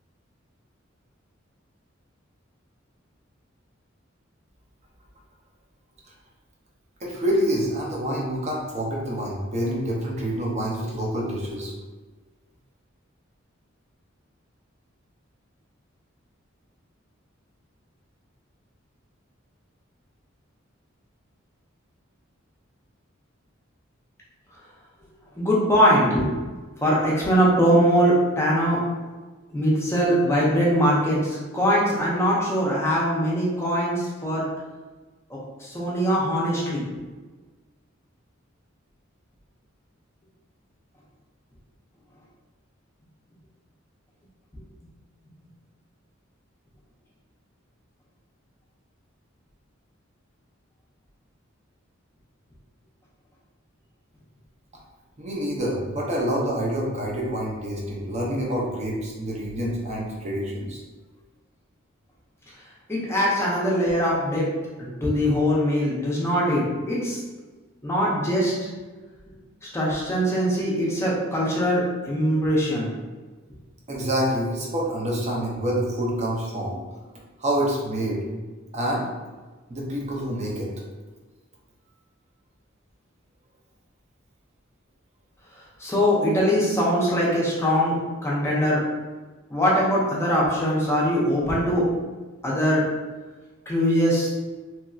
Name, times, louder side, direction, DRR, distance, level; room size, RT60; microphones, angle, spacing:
voice 1, 7.0-11.7 55.2-60.8 73.9-76.8 77.4-78.2 78.7-79.1 79.7-80.7, equal, 35° right, -3 dB, 0.6 m, -27 dB
voice 2, 25.4-26.3 26.8-28.8 29.5-34.5 35.6-36.8 62.9-64.4 64.8-67.2 67.8-68.5 69.7-72.9 85.8-88.0 88.2-88.8 89.5-91.8 92.4-92.8 93.7-94.3, equal, 15° left, -5 dB, 0.6 m, -22 dB
3.0 x 2.7 x 2.3 m, 1.3 s
head